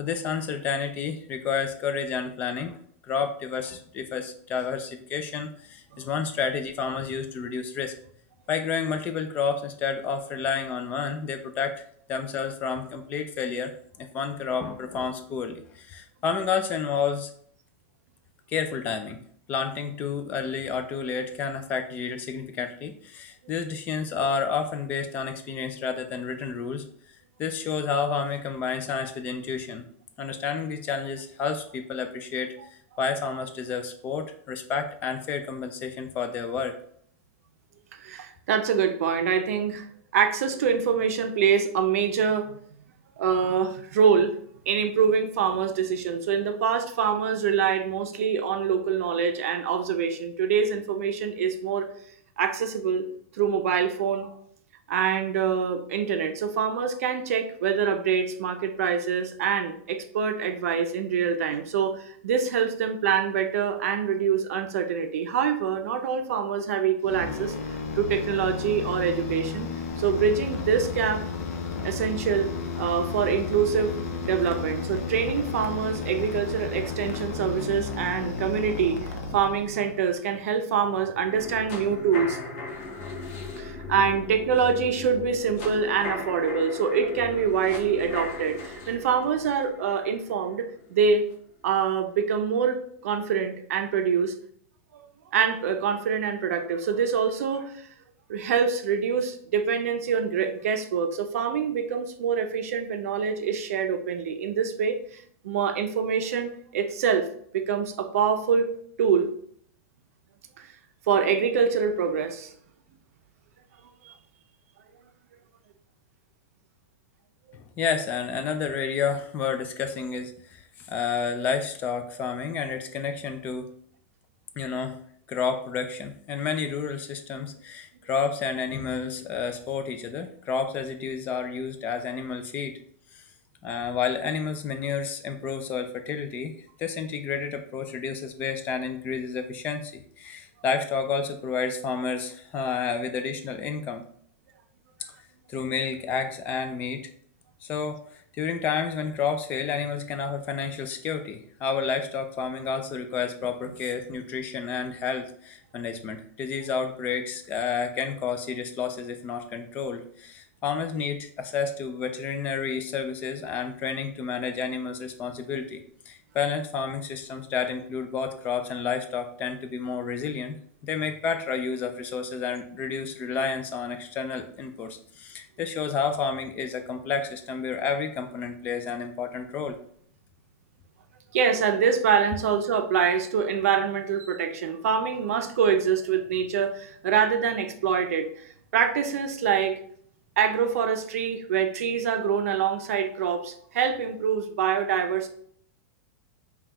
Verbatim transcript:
This uncertainty requires courage and planning. Crop divers- divers- diversification is one strategy farmers use to reduce risk. By growing multiple crops instead of relying on one, they protect themselves from complete failure if one crop performs poorly. Farming also involves careful timing. Planting too early or too late can affect yield significantly. These decisions are often based on experience rather than written rules. This shows how farming combines science with intuition. Understanding these challenges helps people appreciate why farmers deserve support, respect, and fair compensation for their work. That's a good point. I think access to information plays a major uh, role in improving farmers' decisions. So, in the past, farmers relied mostly on local knowledge and observation. Today's information is more accessible through mobile phone and uh, internet. So, farmers can check weather updates, market prices, and expert advice in real time. So, this helps them plan better and reduce uncertainty. However, not all farmers have equal access to technology or education. So, bridging this gap essential uh, for inclusive development. So, training farmers, agricultural extension services, and community farming centers can help farmers understand new tools, and technology should be simple and affordable so it can be widely adopted. When farmers are uh, informed, they uh, become more confident and produce and uh, confident and productive. So this also helps reduce dependency on gra- guesswork. So farming becomes more efficient when knowledge is shared openly. In this way, more information itself becomes a powerful tool for agricultural progress. Yes, and another area we're discussing is uh, livestock farming and its connection to you know crop production. In many rural systems, crops and animals uh, support each other. Crops residues are used as animal feed, uh, while animals manures improve soil fertility. This integrated approach reduces waste and increases efficiency. Livestock also provides farmers uh, with additional income through milk, eggs, and meat. So, during times when crops fail, animals can offer financial security. Our livestock farming also requires proper care, nutrition, and health management. Disease outbreaks uh, can cause serious losses if not controlled. Farmers need access to veterinary services and training to manage animals' responsibility. Balanced farming systems that include both crops and livestock tend to be more resilient. They make better use of resources and reduce reliance on external inputs. This shows how farming is a complex system where every component plays an important role. Yes, and this balance also applies to environmental protection. Farming must coexist with nature rather than exploit it. Practices like agroforestry, where trees are grown alongside crops, help improve biodiversity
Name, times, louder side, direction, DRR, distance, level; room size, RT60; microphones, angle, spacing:
voice 1, 0.0-2.8 3.0-7.9 8.5-11.8 12.1-13.7 14.0-17.3 18.5-19.2 19.5-26.8 27.4-29.8 30.2-36.8 117.5-123.7 124.6-125.0 125.3-132.8 133.1-133.2 133.6-136.5 136.8-144.0 145.5-147.1 147.6-170.6 170.8-179.8, left 6 dB, 20° left, 7 dB, 0.3 m, -30 dB
voice 2, 37.9-42.6 43.2-44.3 44.7-51.9 52.4-53.1 53.3-54.3 54.9-67.5 67.9-69.7 70.0-71.3 71.8-73.9 74.3-82.4 83.6-91.2 91.6-92.8 93.0-94.3 94.9-95.0 95.3-97.9 98.3-107.3 107.5-108.7 109.0-109.3 110.6-110.7 111.1-112.5 114.0-114.1 181.3-189.8 190.4-195.3, right 7 dB, 80° right, 7 dB, 0.5 m, -25 dB
sound 1, 67.0-79.9, left 5 dB, 85° left, 0.7 m, -33 dB
sound 2, 81.3-91.3 91.7-91.8, left 3 dB, 45° left, 0.7 m, -38 dB
5.3 x 2.3 x 2.9 m, 0.63 s
supercardioid pair, 160°, 8 cm